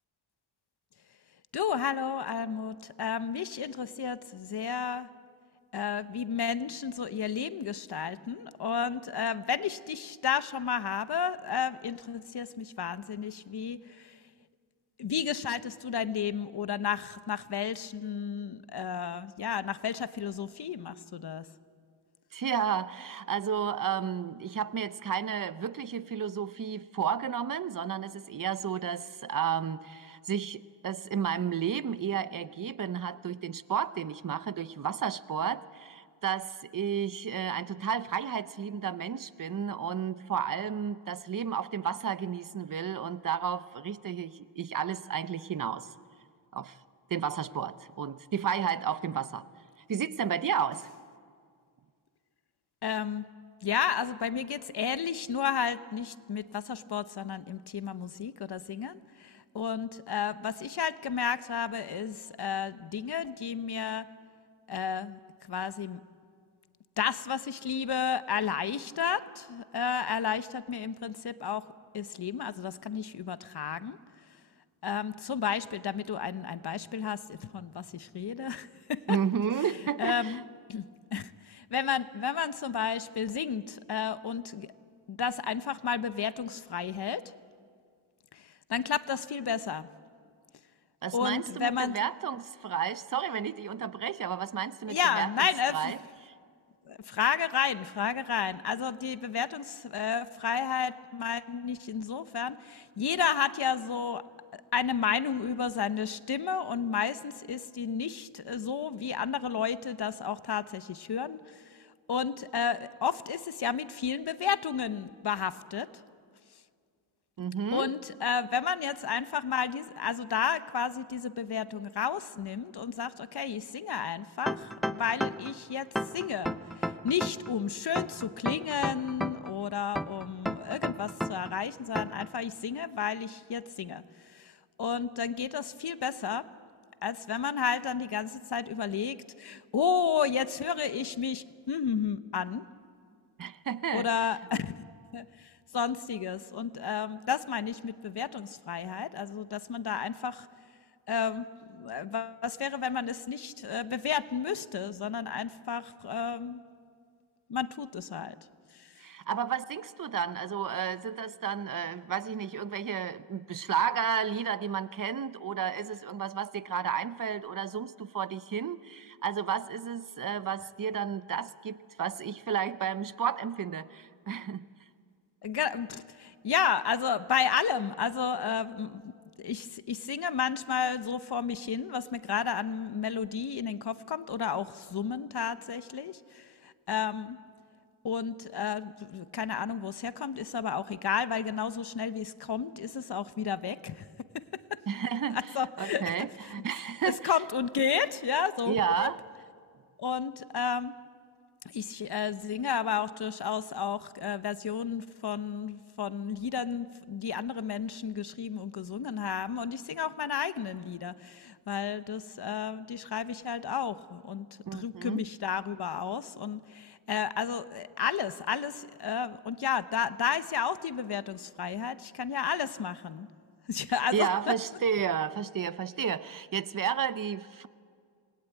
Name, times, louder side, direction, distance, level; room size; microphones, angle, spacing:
voice 1, 1.5-5.1 5.7-14.1 15.0-21.5 52.8-53.2 53.6-64.1 64.7-65.2 65.5-66.0 67.0-71.6 71.9-74.0 74.8-79.2 80.0-80.4 80.7-84.7 85.1-87.3 88.3-89.9 91.1-91.9 94.9-95.9 96.9-104.2 104.5-111.6 112.1-115.9 117.7-125.9 126.1-134.0 134.3-134.5 134.8-136.5 137.0-142.6 143.9-144.8 145.1-150.5 151.1-156.6 157.5-158.4 158.7-158.9 175.4-179.1 179.4-187.4 188.0-194.1 195.3-196.1 196.5-196.6 197.1-199.1 200.0-200.9 201.6-214.5 214.7-223.3 223.7-224.5, left 8 dB, 55° left, 0.8 m, -32 dB
voice 2, 22.3-45.9 46.5-46.8 47.1-49.4 49.9-50.9 79.1-80.4 91.0-96.3 117.4-117.9 143.4-144.1 159.0-174.6 194.9-195.4 195.8-197.3 198.7-199.2 214.7-215.2 224.1-227.7, right 8 dB, 45° right, 0.7 m, -32 dB
sound 1, 124.5-125.5 126.0-127.5 128.0-129.5 130.0-131.5 132.0-132.3, equal, ahead, 0.6 m, -32 dB
27.0 x 20.5 x 9.1 m
wide cardioid pair, 165°, 48 cm